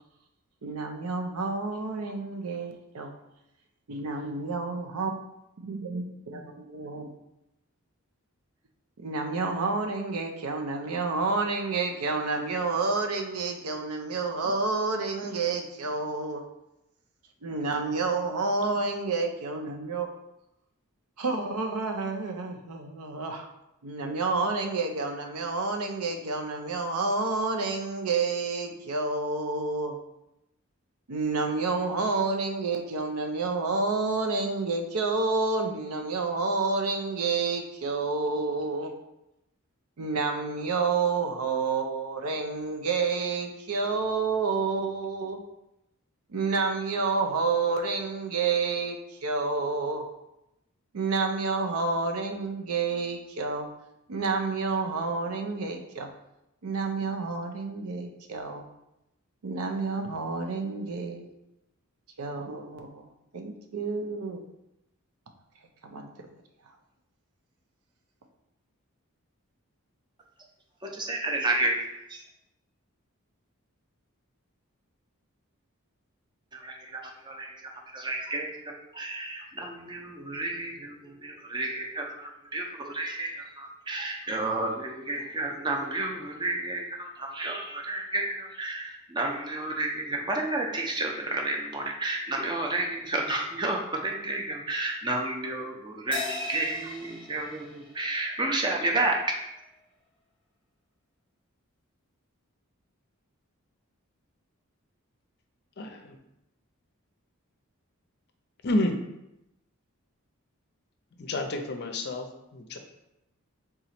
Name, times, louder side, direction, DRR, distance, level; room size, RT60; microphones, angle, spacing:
voice 1, 0.6-3.1 3.9-5.1 5.6-7.1 9.0-16.4 17.4-20.1 21.2-23.5 23.8-30.0 31.1-38.9 40.0-45.4 46.3-50.0 50.9-53.7 54.1-56.1 56.6-58.6 59.4-61.3 62.2-64.4 65.8-66.1, right 4 dB, 85° right, 4 dB, 0.6 m, -29 dB
voice 2, 70.8-71.8 72.1-72.2 76.5-78.5 78.9-99.2, right 2 dB, 20° right, 1 dB, 0.5 m, -31 dB
Crash cymbal, 96.1-98.8, left 4 dB, 20° left, 0.8 m, -39 dB
voice 3, 105.8-106.2 108.6-109.0 111.2-112.3 112.5-112.8, left 1 dB, 50° left, 5 dB, 0.5 m, -29 dB
3.7 x 3.0 x 4.2 m, 0.87 s
head